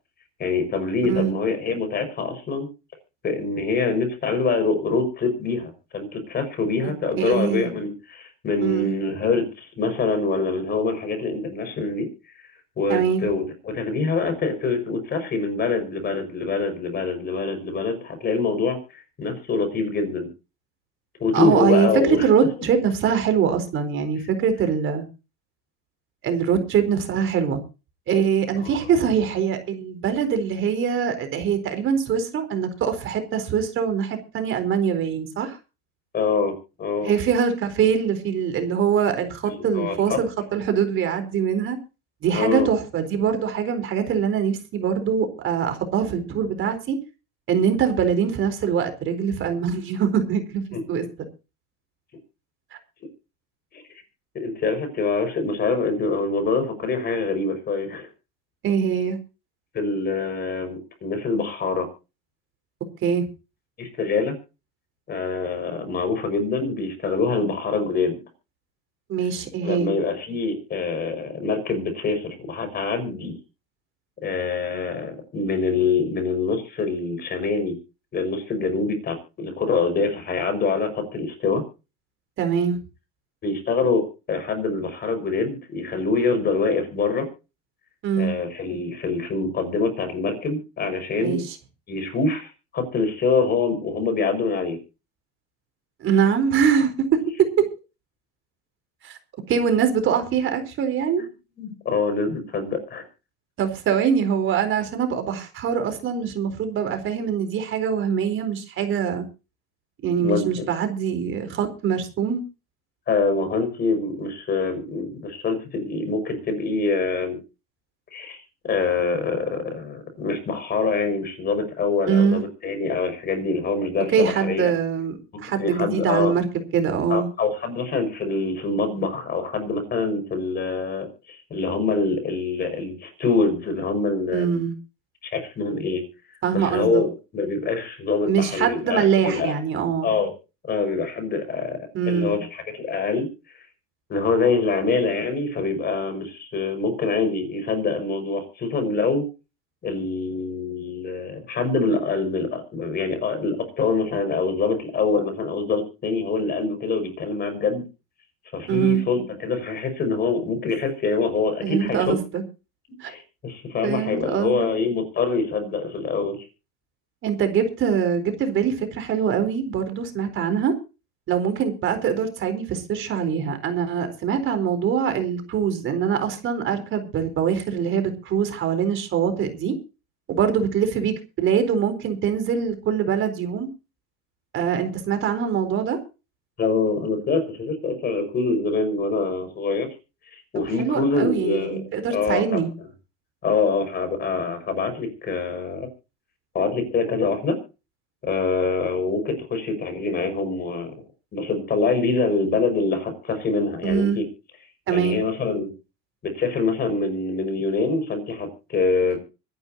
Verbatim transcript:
يعني طب ليه؟ طب ما امم هي هي متعتها اصلا في ان هي ان انتوا تعملوا بقى رود تريب بيها، فانتوا تسافروا بيها تأجروا عربية اوكي. من امم من هيرتز مثلا، ولا من هو من الحاجات الانترناشونال دي، وت- تمام. وت- وتاخديها بقى ت- ت- وتسافري من بلد لبلد لبلد لبلد لبلد لبلد، هتلاقي الموضوع نفسه لطيف جدا، اه، وتوهوا هي بقى و... فكرة الرود تريب نفسها حلوة أصلا، يعني فكرة ال- الرود تريب نفسها حلوة. إيه، أنا في حاجة صحيح، هي البلد اللي هي هي تقريبا سويسرا، إنك تقف في حتة سويسرا والناحية التانية ألمانيا، باين صح؟ اه هي اه. فيها الكافيه اللي في ال- اللي هو الخط اللي هو الفاصل، الخط. خط الحدود بيعدي منها. دي حاجة اه تحفة، دي برضو حاجة من الحاجات اللي أنا نفسي برضو آه، أحطها في التور بتاعتي، إن أنت في بلدين في نفس الوقت، رجل في ألمانيا ورجل في سويسرا. انت عارفه، انت ما اعرفش، مش عارف انت الموضوع ده فكرني بحاجه غريبه شويه. إيه هي؟ في ال- الناس البحاره، أوكي. في اشتغاله آه، معروفه جدا بيشتغلوها البحاره الجداد. ماشي، إيه لما هي؟ يبقى في آه، مركب بتسافر وهتعدي آه، من ال... من النص الشمالي للنص الجنوبي بتاع الكرة الأرضية، فهيعدوا على خط الاستواء. تمام. بيشتغلوا آه، حد من البحارة الجداد يخلوه يفضل واقف بره امم آه، في ال- في ال- في المقدمة بتاعة المركب، علشان ماشي. يشوف خط الاستواء وهو وهم بيعدوا من عليه. نعم. أوكي، والناس بتقع فيها أكشوال يعني؟ اه الناس بتصدق. طب ثواني، هو انا عشان ابقى بحار اصلا مش المفروض ببقى فاهم ان دي حاجة وهمية، مش حاجة يعني، ما مش انت مش بعدي خط مرسوم؟ آه، ما هو انت مش آه، مش شرط تبقي، ممكن تبقي آه، آه، مش بحارة، يعني مش ضابط أول أو امم ضابط تاني أو الحاجات دي، اللي هو مش دارسة اوكي، حد بحرية. ممكن حد تبقي حد جديد على اه، المركب كده، أو اه. أو حد مثلا في ال- في المطبخ، أو حد مثلا في ال- اللي هم الستوردز، اللي هم ال- امم مش عارف اسمهم إيه. بس فاهمة قصدك. هو ما بيبقاش ضابط مش بحري، حد بيبقى ملاح بيبقى يعني، اه. اه اه بيبقى حد آه اللي هو امم في الحاجات الأقل، اللي هو زي العمالة يعني، فبيبقى مش ممكن عادي يصدق الموضوع، خصوصا لو ال... حد من, ال... من ال... يعني الأبطال مثلا، أو الضابط الأول مثلا أو الضابط الثاني هو اللي قال له كده وبيتكلم معاه بجد، ففي امم سلطة كده، فهيحس إن هو ممكن يحس، يعني هو هو أكيد فهمت هيشك، قصدك. بس فاهمة فهمت هيبقى اللي هو قصدك. إيه، مضطر يصدق في الأول. انت جبت جبت في بالي فكرة حلوة قوي برضو، سمعت عنها. لو ممكن بقى تقدر تساعدني في السيرش عليها. انا سمعت عن موضوع الكروز، ان انا اصلا اركب البواخر اللي هي بتكروز حوالين الشواطئ دي، وبرضو بتلف بيك بلاد، وممكن تنزل كل بلد يوم. آه، انت سمعت عنها الموضوع ده؟ أنا أنا طلعت سافرت أصلا على كروز زمان وأنا صغير، طب وفي حلو كروزز قوي، تقدر اه تساعدني. اه اه هبقى هبعت لك آه، هبعت لك كده كذا واحدة آه، وممكن تخشي تحجزي معاهم و... بس تطلعي الفيزا للبلد اللي هتسافري منها، يعني انت، امم يعني هي تمام. مثلا بتسافر مثلا من من اليونان، فانت هت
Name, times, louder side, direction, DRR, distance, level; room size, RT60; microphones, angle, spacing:
voice 1, 0.4-2.7 3.2-12.1 12.8-20.3 21.2-22.3 28.6-28.9 36.1-36.5 36.8-37.1 39.7-40.2 42.3-42.7 53.7-53.8 54.3-58.1 59.7-61.9 63.8-64.3 65.1-68.2 69.6-73.4 74.2-77.8 78.1-81.6 83.4-87.3 88.2-91.5 91.9-92.5 92.7-94.8 101.2-101.3 101.6-103.0 110.2-110.7 113.1-117.4 118.1-124.7 125.6-126.3 127.1-134.6 135.2-136.0 136.5-139.6 140.0-140.3 140.7-143.3 144.1-149.3 149.8-157.8 158.5-162.2 163.0-166.4 186.6-189.9 190.3-191.8 192.1-192.6 193.4-195.9 196.5-197.6 198.2-200.9 201.3-204.2 204.9-205.7 206.2-209.2, left 4 dB, 30° left, 8 dB, 6.1 m, -25 dB
voice 2, 7.2-7.7 8.6-8.9 12.9-13.2 21.3-21.9 22.2-25.0 26.2-27.6 28.1-35.6 37.0-41.8 42.2-47.0 47.5-50.6 50.9-51.0 58.6-59.2 63.0-63.2 69.1-69.9 82.4-82.8 88.0-88.3 91.2-91.5 96.0-97.7 99.0-99.2 99.5-101.2 103.6-109.2 110.0-112.4 122.1-122.4 124.1-126.5 126.7-127.3 134.3-134.7 136.4-137.0 138.3-140.1 141.9-142.4 158.7-159.0 161.6-162.4 163.0-163.1 163.8-164.7 167.2-170.7 171.3-179.7 180.3-183.7 184.5-186.0 190.8-192.7 203.8-204.2 204.9-205.2, right 7 dB, 40° right, 8 dB, 4.2 m, -23 dB
25.0 x 11.5 x 2.9 m, 0.32 s
cardioid pair, 140°, 31 cm